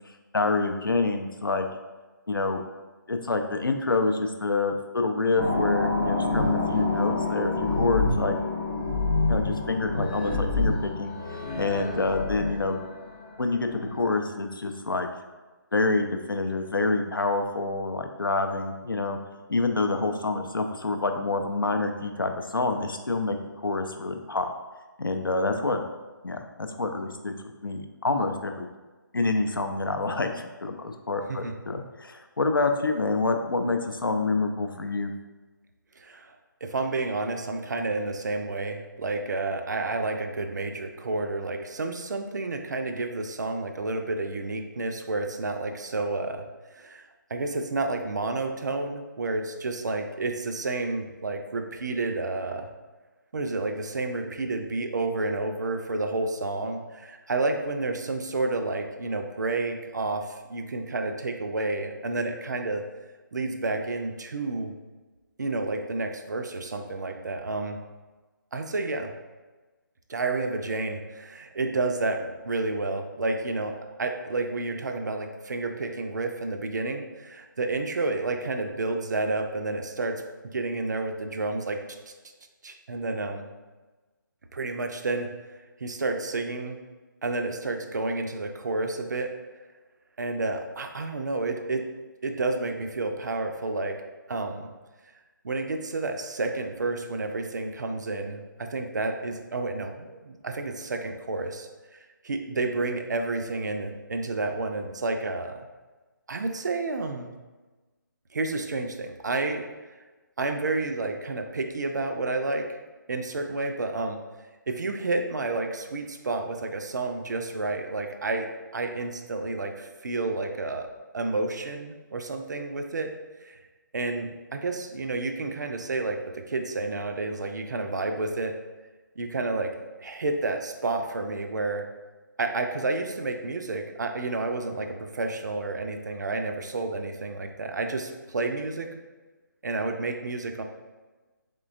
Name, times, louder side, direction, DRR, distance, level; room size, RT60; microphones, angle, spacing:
voice 1, 0.3-1.7 2.3-2.6 3.1-8.4 9.3-12.8 13.4-15.1 15.7-19.2 19.5-24.5 25.0-25.8 26.2-27.3 27.6-28.7 29.1-35.1, left 3 dB, 80° left, 6 dB, 0.4 m, -27 dB
sound 1, 5.4-14.2, left 3 dB, 20° left, 0.3 m, -27 dB
voice 2, 36.0-36.4 36.6-47.0 47.3-52.7 53.3-62.8 63.3-64.7 65.4-67.8 68.5-69.1 70.1-80.2 80.5-82.1 82.6-83.5 84.5-86.8 87.2-89.3 90.2-91.8 92.2-94.0 94.3-94.7 95.4-105.7 106.3-107.3 108.3-109.6 110.4-112.8 113.1-114.2 114.7-120.9 121.1-123.1 123.4-123.6 123.9-128.5 129.2-129.7 130.0-131.9 132.4-138.9 139.6-140.6, right 3 dB, 55° right, 5 dB, 0.4 m, -30 dB
3.6 x 3.2 x 2.5 m, 1.2 s
figure-of-eight pair, 150°, 11 cm